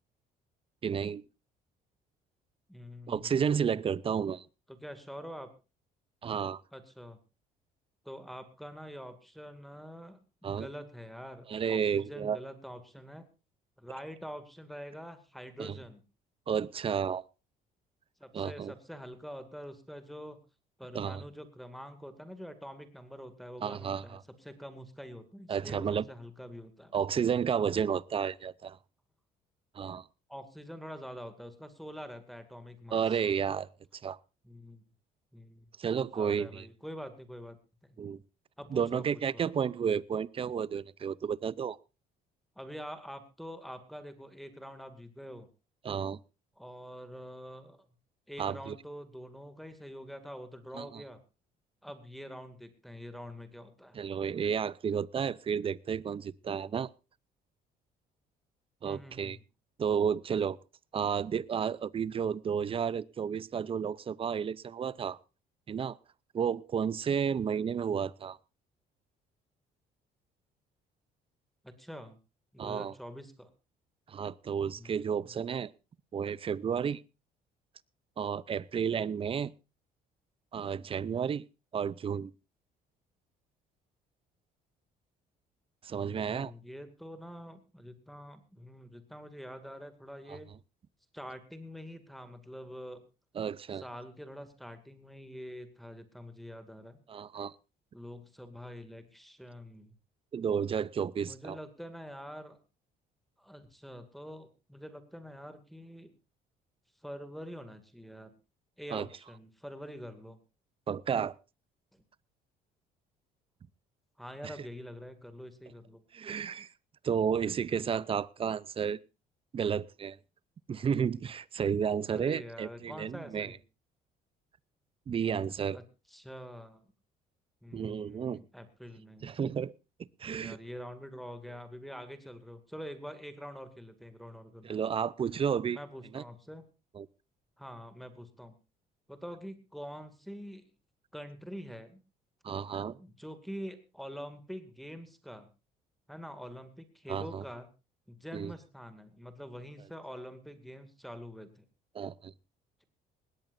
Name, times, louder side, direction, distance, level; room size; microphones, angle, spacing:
voice 1, 0.8-1.2 3.1-4.5 6.2-6.6 10.4-10.7 11.5-12.4 15.6-15.8 16.5-17.2 18.3-18.7 20.9-21.2 23.6-24.2 25.5-26.0 26.9-28.8 29.7-30.1 32.9-33.7 34.0-34.2 35.8-36.7 38.0-38.2 38.7-41.8 45.8-46.2 48.4-48.7 50.8-51.0 53.9-56.9 58.8-59.4 59.8-60.6 60.9-65.2 65.7-66.0 66.3-68.4 72.6-72.9 74.1-75.7 76.1-77.0 78.2-79.5 80.5-81.4 81.7-82.3 85.8-86.5 90.3-90.4 93.4-93.8 97.1-97.5 100.3-101.6 108.9-109.1 110.9-111.3 114.4-114.5 116.1-116.7 117.0-119.0 119.5-120.2 120.7-123.5 125.1-125.8 127.7-128.4 129.2-129.7 130.2-130.6 134.6-135.8 136.1-136.2 137.0-137.1 142.4-143.0 147.1-147.4 148.3-148.5 151.9-152.3, right 7 dB, 35° right, 0.6 m, -32 dB
voice 2, 2.7-3.4 4.7-5.5 6.7-7.2 8.0-13.2 13.8-16.0 18.2-20.4 20.8-27.0 30.3-33.0 34.4-34.8 35.3-35.7 36.1-38.0 38.6-39.0 39.3-39.5 42.6-45.5 46.6-47.9 48.3-51.2 51.8-54.0 58.8-59.4 71.6-72.2 72.5-73.5 74.7-75.2 85.9-90.5 91.1-93.0 93.7-97.0 97.9-99.9 101.2-102.6 103.4-106.1 107.0-108.3 108.8-110.4 111.9-112.0 114.2-116.0 122.1-123.6 125.7-125.8 126.1-126.8 127.6-129.3 130.3-134.8 135.7-136.7 137.6-138.5 139.1-140.6 141.1-142.0 143.0-145.5 146.1-147.7 148.1-151.6, equal, ahead, 2.4 m, -46 dB
19.5 x 17.5 x 2.6 m
cardioid pair, 110°, 17 cm